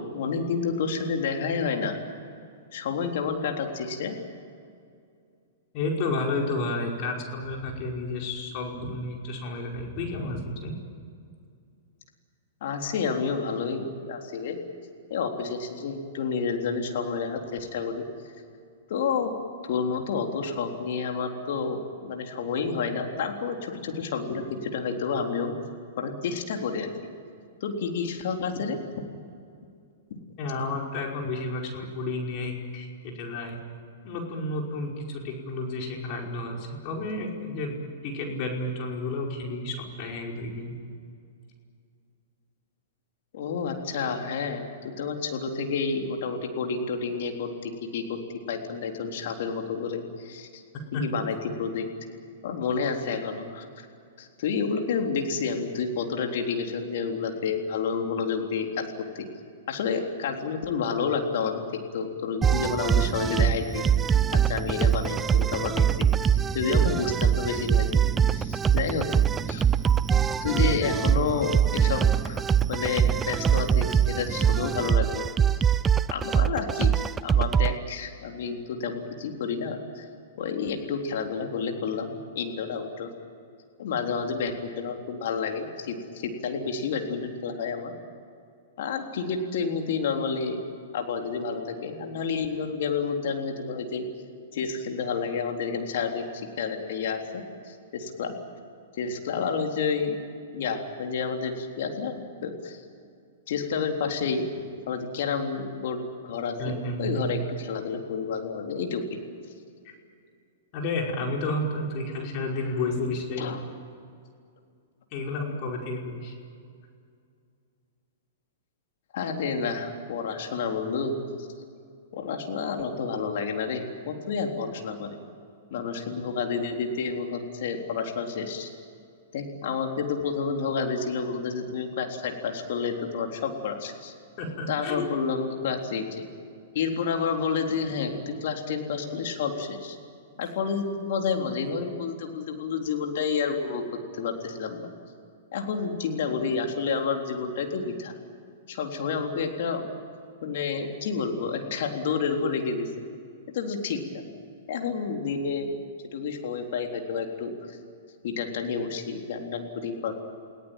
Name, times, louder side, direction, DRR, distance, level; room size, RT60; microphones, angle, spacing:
voice 1, 0.1-2.0 2.7-4.1 12.6-14.6 15.1-18.0 18.9-19.3 19.6-25.6 26.0-26.9 27.6-28.8 30.1-30.2 43.3-48.2 48.5-50.6 50.9-51.9 52.4-53.7 54.2-58.8 59.2-59.3 59.7-61.6 61.9-63.9 64.3-68.0 68.3-69.1 69.5-69.6 70.4-72.4 72.7-75.3 75.5-75.8 76.1-80.1 80.4-83.1 83.8-87.9 88.8-90.6 90.9-94.1 94.5-96.3 96.6-98.3 99.0-100.1 100.5-102.1 102.4-102.8 103.5-109.0 113.4-113.6 119.1-121.5 122.1-125.2 125.7-128.7 129.3-134.1 134.7-136.2 136.7-140.0 140.4-143.8 144.1-144.9 145.5-148.1 148.7-149.9 150.4-152.9 153.5-154.2 154.7-155.7 156.1-157.8 158.2-160.1, left 5 dB, 60° left, 3 dB, 3.7 m, -30 dB
voice 2, 5.7-10.7 30.4-33.6 34.0-40.8 50.9-51.2 106.6-107.4 109.8-109.9 110.7-113.5 115.1-116.4 134.4-135.1, left 2 dB, 45° left, 0 dB, 5.3 m, -31 dB
sound 1, 62.4-77.7, right 8 dB, 20° right, 0.5 m, -23 dB
30.0 x 17.5 x 9.2 m, 2.3 s
hypercardioid pair, 115°, 0 cm